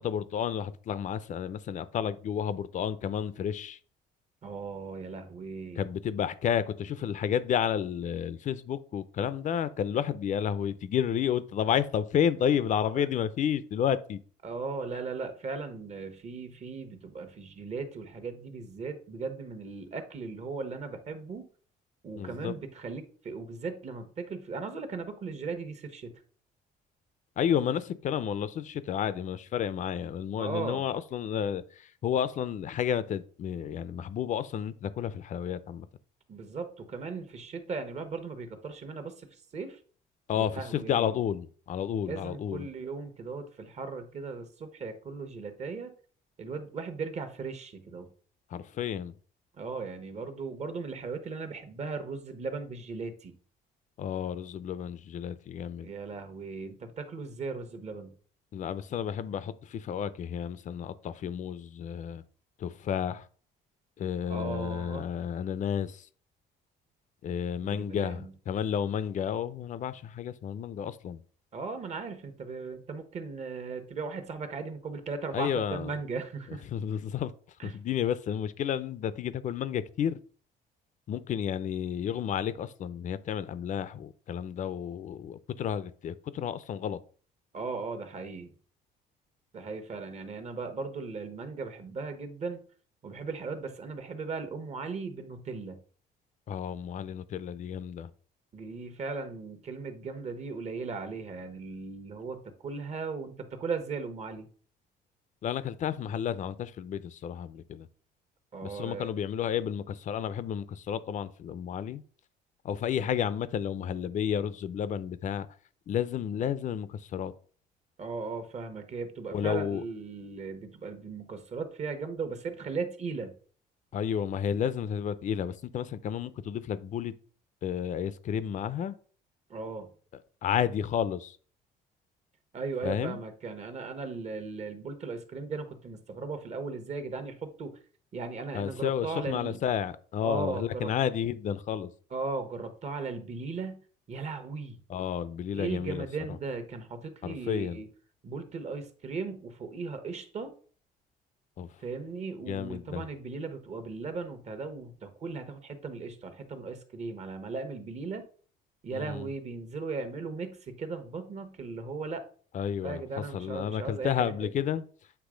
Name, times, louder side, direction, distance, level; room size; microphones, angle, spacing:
voice 1, 0.0-3.8 5.8-14.2 22.2-22.5 27.4-35.9 40.3-42.7 48.5-49.1 54.0-55.9 58.5-62.2 62.6-63.2 64.0-66.1 67.2-71.2 75.3-75.9 76.7-77.3 77.6-80.2 81.1-87.0 96.5-98.1 105.4-107.9 108.6-112.0 112.6-115.5 115.9-117.3 119.3-119.8 123.9-127.1 127.6-128.9 130.4-131.4 132.8-133.2 138.5-141.9 144.9-146.0 147.2-147.8 151.6-151.7 152.5-153.0 158.9-159.3 162.5-163.0 163.3-164.8, left 8 dB, 50° left, 0.6 m, -31 dB
voice 2, 4.4-5.8 13.0-13.1 14.4-21.5 22.0-26.1 30.4-30.8 36.3-39.8 40.4-41.2 42.1-45.9 46.4-48.1 49.6-53.3 55.8-58.1 64.3-65.1 67.6-68.3 71.5-76.6 77.6-77.8 87.5-88.5 89.5-92.6 93.0-95.8 98.5-104.5 108.5-109.1 118.0-123.3 129.5-129.9 132.5-137.8 138.1-139.6 140.2-140.9 142.1-144.8 145.5-147.9 148.2-150.5 151.8-158.3 158.8-162.2 162.8-164.5, right 4 dB, 40° right, 1.2 m, -37 dB
8.2 x 3.0 x 5.0 m
cardioid pair, 110°, 17 cm